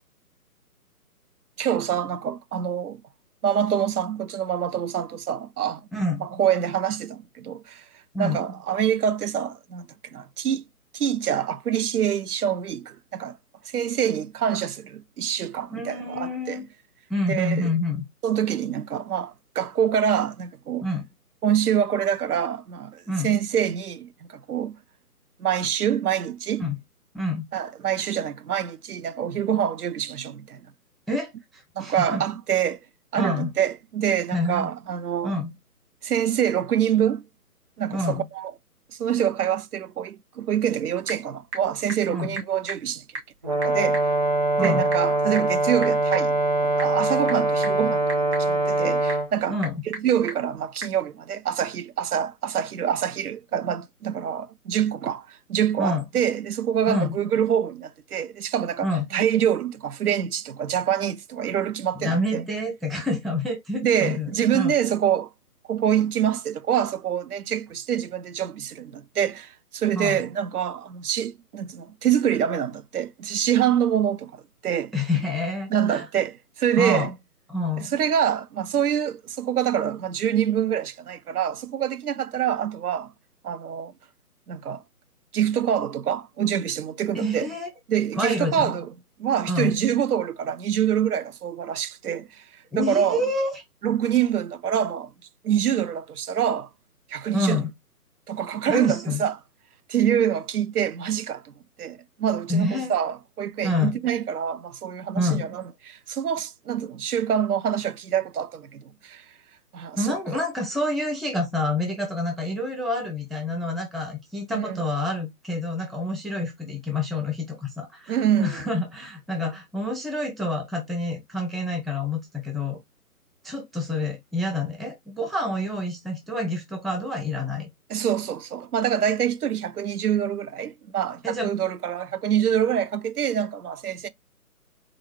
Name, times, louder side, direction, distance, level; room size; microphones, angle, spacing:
voice 1, 1.6-3.0 3.4-5.8 6.2-7.8 8.2-10.6 10.9-13.4 13.6-16.7 17.3-17.7 18.2-20.9 21.4-24.8 25.4-26.7 27.5-30.6 31.8-32.8 33.1-35.4 36.0-37.3 37.8-38.5 39.0-43.1 43.6-44.0 44.6-48.0 48.4-49.6 49.8-62.5 63.8-65.3 65.6-74.9 75.7-77.1 77.8-83.1 83.4-83.9 84.5-84.8 85.3-87.5 87.9-88.9 89.2-92.5 92.8-93.2 93.8-95.1 95.4-96.7 97.1-97.6 98.3-99.4 99.9-101.5 101.8-109.2 109.7-110.1 114.5-114.8 118.1-118.7 127.9-134.1, right 9 dB, 75° right, 0.6 m, -25 dB
voice 2, 5.9-6.2 8.1-8.4 15.7-16.6 17.1-18.0 20.8-21.0 23.1-23.3 26.6-26.8 27.1-27.4 31.1-32.2 33.2-33.5 34.3-34.7 35.2-35.5 37.9-38.2 42.1-42.3 44.6-44.9 49.5-49.8 55.8-56.0 56.9-57.2 58.8-59.1 62.0-64.7 69.9-70.2 74.9-76.0 76.8-77.1 77.5-77.9 87.1-87.7 88.2-88.7 89.5-89.7 92.7-93.6 97.3-97.7 98.7-99.2 102.5-102.9 103.6-103.9 105.1-105.4 110.0-122.8 123.4-127.7 131.2-131.5, left 2 dB, ahead, 0.3 m, -27 dB
Typing / Telephone, 40.5-51.0, right 2 dB, 45° right, 1.8 m, -40 dB
Brass instrument, 43.4-49.3, right 2 dB, 25° right, 0.9 m, -23 dB
4.0 x 2.5 x 2.9 m
figure-of-eight pair, 150°, 45 cm